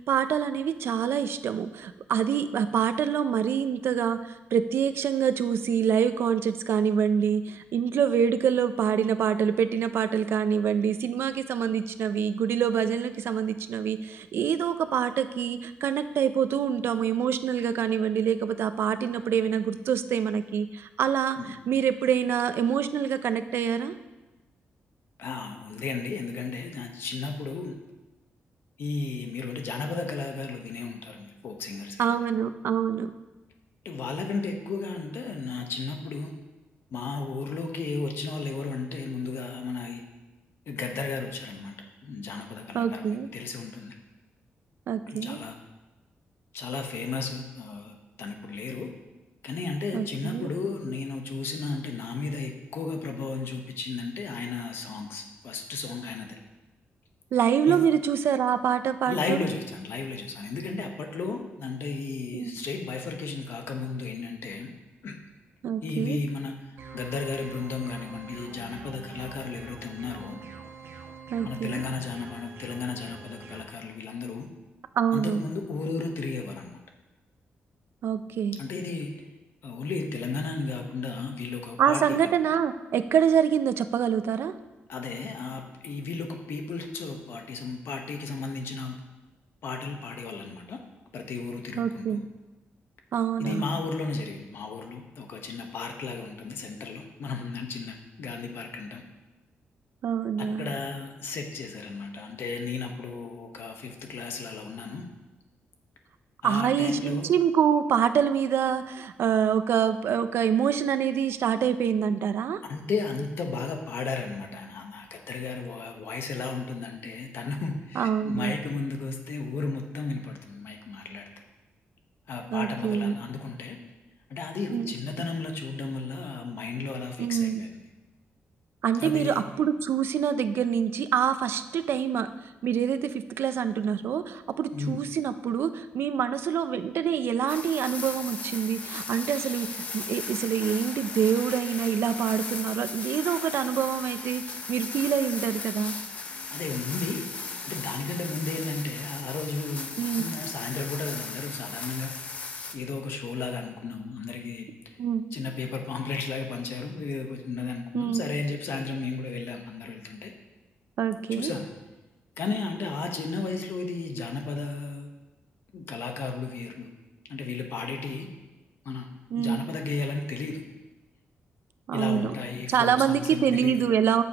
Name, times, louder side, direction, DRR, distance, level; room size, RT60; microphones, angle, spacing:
voice 1, 0.1-4.2 4.5-21.4 21.7-23.9 32.0-33.1 42.7-43.3 44.9-45.4 49.9-50.5 57.3-59.4 62.3-62.6 65.6-66.2 71.3-71.8 75.0-75.4 78.0-78.6 81.8-84.5 91.8-92.3 93.1-93.6 100.0-100.7 106.4-112.6 118.0-118.6 122.5-123.1 124.7-124.9 127.2-127.6 128.8-132.3 132.6-146.0 150.0-150.3 155.0-155.3 157.9-158.2 161.0-161.5 169.3-169.7 171.9-172.3 172.7-174.2, right 8 dB, 70° right, 11 dB, 0.4 m, -26 dB
voice 2, 25.2-27.8 28.8-32.3 33.8-36.3 36.9-40.0 40.7-41.7 42.0-43.9 45.1-45.5 46.5-48.9 49.4-56.4 57.7-57.8 59.1-64.7 65.0-65.2 65.8-70.4 71.4-74.5 75.1-76.8 78.6-79.2 79.6-82.2 84.9-89.0 89.6-90.8 91.1-92.2 93.4-99.0 100.4-105.1 106.4-107.3 112.7-121.3 122.3-123.8 124.3-127.7 129.0-129.4 134.7-135.0 146.5-152.1 152.7-155.0 155.3-160.3 161.3-161.7 162.4-165.1 165.7-166.9 167.3-168.3 168.8-169.1 169.4-170.6 171.9-173.8, left 4 dB, 65° left, 4 dB, 1.0 m, -34 dB
sound 1, 66.8-73.6, right 4 dB, 85° right, 1.1 m, -45 dB
sound 2, 137.5-152.7, left 4 dB, 35° left, 0.6 m, -37 dB
13.5 x 7.0 x 2.9 m, 1.1 s
wide cardioid pair, 175°, 4 cm